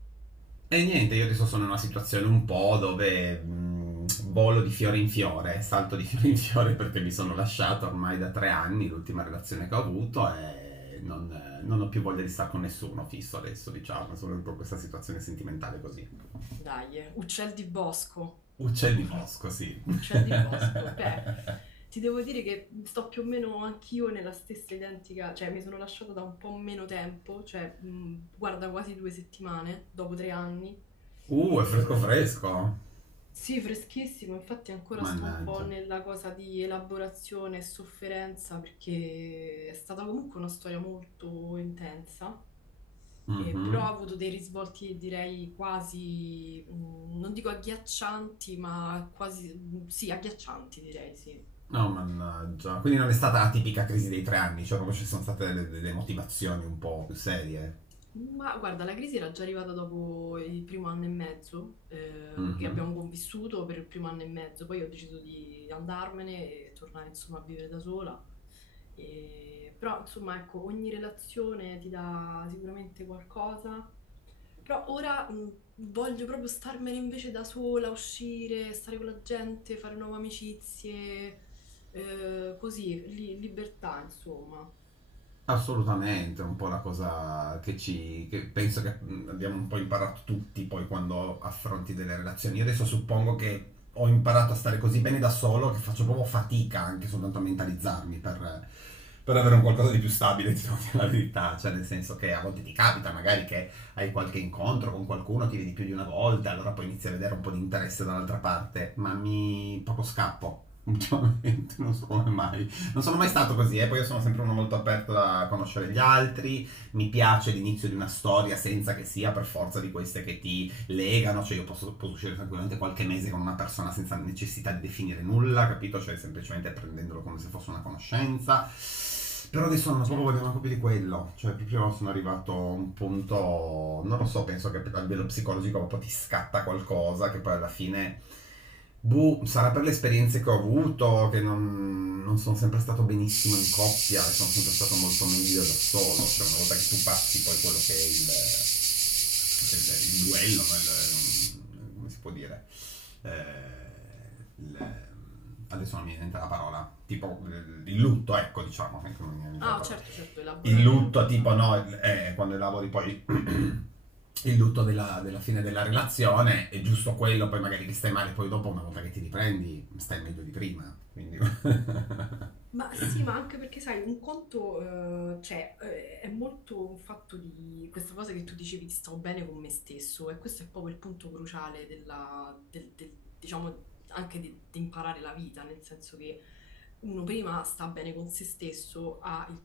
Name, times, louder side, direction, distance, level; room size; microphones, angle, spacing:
voice 1, 0.7-16.6 18.6-20.9 31.3-32.7 35.0-35.5 43.3-43.8 51.7-57.7 62.4-62.8 85.5-93.6 93.9-110.6 110.9-148.7 149.6-154.3 154.6-159.6 160.6-163.8 164.4-172.5 173.0-173.3, right 2 dB, 25° right, 0.4 m, -28 dB
voice 2, 16.6-18.3 18.9-19.3 20.0-30.8 31.2-32.0 33.4-42.4 43.4-51.4 58.1-68.2 68.5-68.7 69.0-73.9 74.7-84.7 130.1-130.3 159.6-161.3 172.7-183.2 183.4-189.6, left 5 dB, 85° left, 0.4 m, -37 dB
sound 1, 143.3-151.5, right 7 dB, 75° right, 0.6 m, -26 dB
3.8 x 2.1 x 2.9 m
head